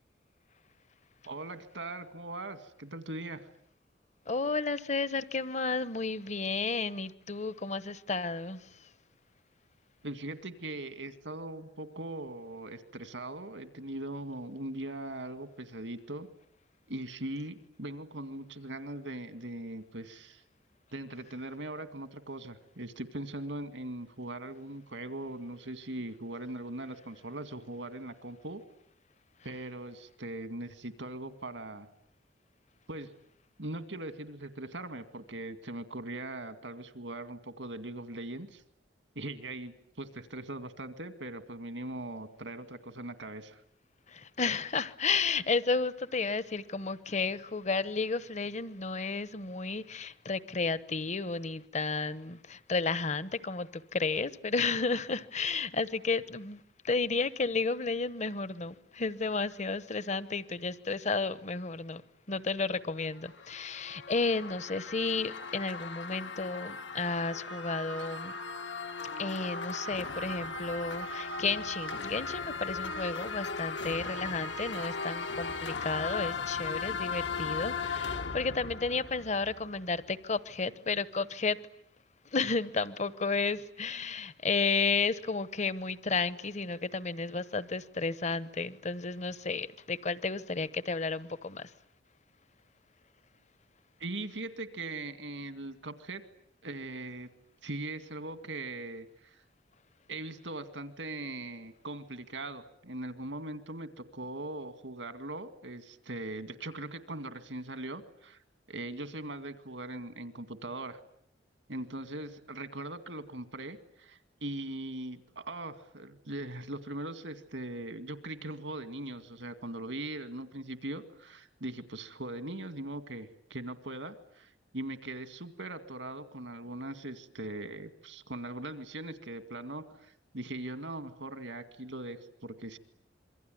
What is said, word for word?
Hola, ¿qué tal? ¿Cómo vas? ¿Qué tal tu día? Hola César, ¿qué más? Muy bien. ¿Y tú cómo has estado? Pues fíjate que he estado un poco estresado, he tenido un día algo pesadito y sí vengo con muchas ganas de, de pues, de entretenerme ahora con otra cosa. Estoy pensando en, en jugar algún juego, no sé si jugar en alguna de las consolas o jugar en la compu, pero este, necesito algo para. Pues no quiero decir desestresarme, porque se me ocurría tal vez jugar un poco de League of Legends y ahí pues te estresas bastante, pero pues mínimo traer otra cosa en la cabeza. Eso justo te iba a decir, como que jugar League of Legends no es muy recreativo ni tan relajante como tú crees, pero así que te diría que League of Legends mejor no. Es demasiado estresante y tú ya estresado, mejor no. No te lo recomiendo. Eh, no sé si en algún momento has jugado eh, no sé, por ejemplo, Genshin. Genshin me parece un juego bastante relajante, no es tan complicado, es chévere, es divertido. Porque también tenía pensado recomendarte Cuphead, pero Cuphead tampoco es, es como que muy tranqui, sino que también es bastante estresante. Entonces no sé, ¿de cuál te gustaría que te hablara un poco más? Y fíjate que el Cuphead eh, sí es algo que he visto bastante complicado. En algún momento me tocó jugarlo. Este, de hecho, creo que cuando recién salió, eh, yo soy más de jugar en, en computadora. Entonces, recuerdo que lo compré y ah, eh, los primeros, este, yo creí que era un juego de niños. O sea, cuando lo vi en un principio, dije, pues juego de niños, ni modo que, que no pueda. Y me quedé súper atorado con algunas, este, pues, con algunas misiones que de plano dije yo, no, mejor ya aquí lo dejo, porque sí.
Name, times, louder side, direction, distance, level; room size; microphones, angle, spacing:
voice 1, 1.2-3.5 10.0-16.3 16.9-20.4 20.9-28.6 29.4-31.9 32.9-33.1 33.6-38.6 39.2-43.6 94.0-96.2 96.6-97.3 97.6-99.4 100.1-108.4 108.7-111.0 111.7-132.8, right 2 dB, 75° right, 2.2 m, -40 dB
voice 2, 4.3-8.9 44.1-62.0 62.3-68.4 69.0-81.6 82.2-91.7, left 4 dB, 40° left, 1.1 m, -32 dB
sound 1, 63.0-80.0, left 4 dB, 75° left, 1.6 m, -37 dB
27.0 x 23.5 x 9.4 m
head